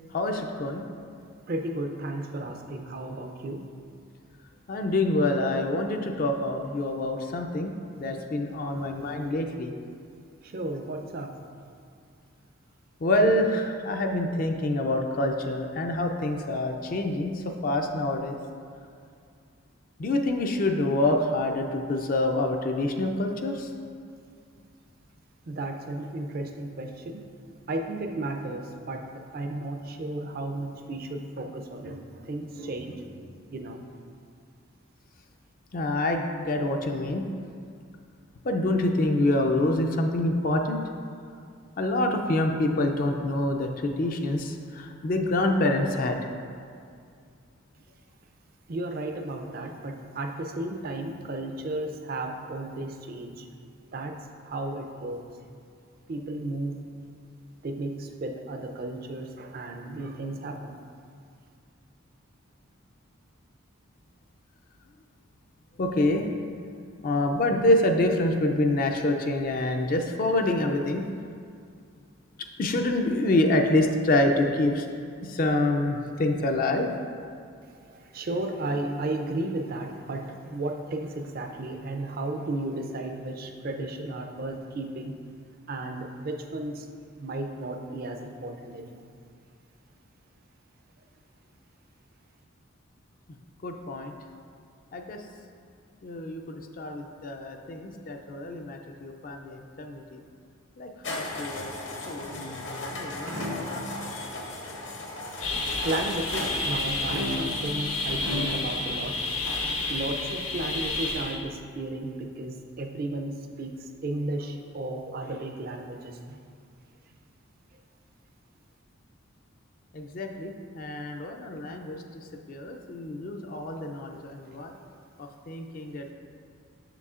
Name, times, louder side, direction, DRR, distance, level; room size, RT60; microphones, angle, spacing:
voice 1, 0.1-0.9 4.7-9.7 13.0-18.4 20.0-23.7 35.7-37.3 38.4-40.9 41.8-46.3 65.8-66.3 67.0-71.1 72.6-74.9 75.2-76.9 93.3-93.4 93.6-94.1 94.9-95.3 96.0-100.2 100.8-101.7 102.1-102.3 102.6-104.0 119.9-124.8 125.2-126.1, left 1 dB, 40° left, 4 dB, 0.4 m, -27 dB
voice 2, 1.5-3.6 8.7-8.9 10.4-11.4 25.5-29.1 29.3-33.8 48.7-53.5 53.9-54.2 54.4-55.2 56.1-56.8 57.6-60.8 77.6-85.2 85.7-86.9 87.2-89.0 105.8-109.1 109.9-116.4, right 2 dB, 45° right, 4 dB, 0.4 m, -34 dB
sound 1, 101.0-109.6, left 2 dB, 60° left, 0.8 m, -37 dB
sound 2, 102.3-102.9 103.3-103.8 107.1-107.7 108.1-108.8, left 1 dB, 90° right, 0.9 m, -34 dB
sound 3, 105.4-111.4, left 2 dB, 85° left, 0.9 m, -30 dB
6.8 x 6.6 x 2.4 m, 2.3 s
head